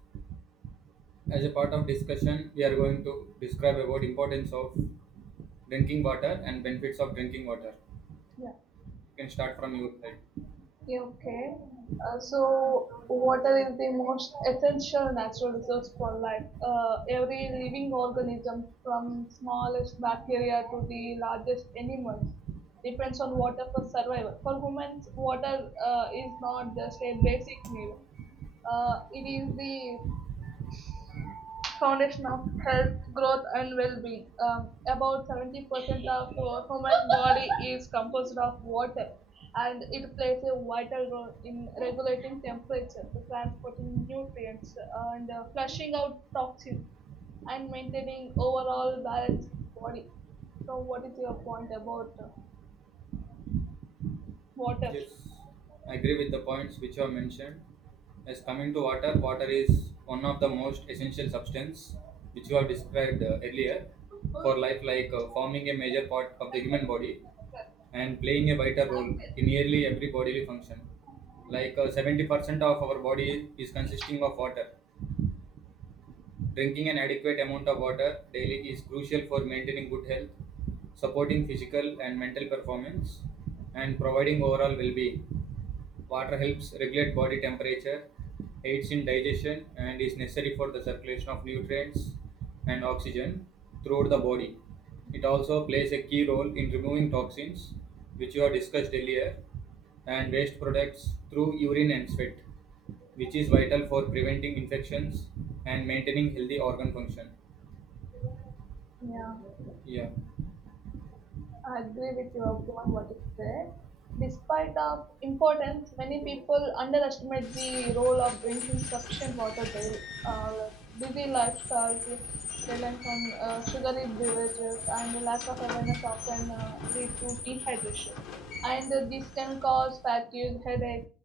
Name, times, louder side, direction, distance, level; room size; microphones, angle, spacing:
voice 1, 1.3-4.8 5.7-7.7 9.2-10.1 11.9-12.0 27.2-27.3 29.5-29.6 30.0-30.1 31.2-31.3 32.7-32.9 35.9-36.0 53.5-53.6 54.0-54.2 54.8-55.0 55.9-57.5 58.3-59.8 60.1-61.9 62.5-63.8 64.4-67.2 67.9-70.8 71.5-74.7 75.2-75.3 76.4-80.3 81.0-83.2 83.7-85.4 86.1-88.0 88.6-92.1 92.6-93.4 93.9-94.5 95.1-97.7 98.1-99.3 100.1-102.3 103.2-105.2 105.7-107.3 109.9-110.1 112.4-112.5 112.8-112.9 120.3-120.4 125.8-125.9, right 7 dB, 60° right, 0.5 m, -30 dB
voice 2, 10.8-22.3 22.8-27.4 27.7-28.0 28.6-30.2 30.4-39.1 39.5-46.8 47.5-49.4 49.8-50.0 50.7-52.3 54.6-54.9 55.4-55.5 55.8-56.0 64.3-64.5 67.5-67.7 68.9-69.0 71.3-71.5 74.0-74.1 108.1-108.3 109.0-109.7 111.6-113.0 113.4-113.7 114.2-122.2 122.6-128.2 128.6-131.0, right 4 dB, 35° right, 1.0 m, -32 dB
sound 1, 117.4-130.1, left 6 dB, 70° left, 0.9 m, -39 dB
5.7 x 2.8 x 2.6 m
cardioid pair, 110°, 0 cm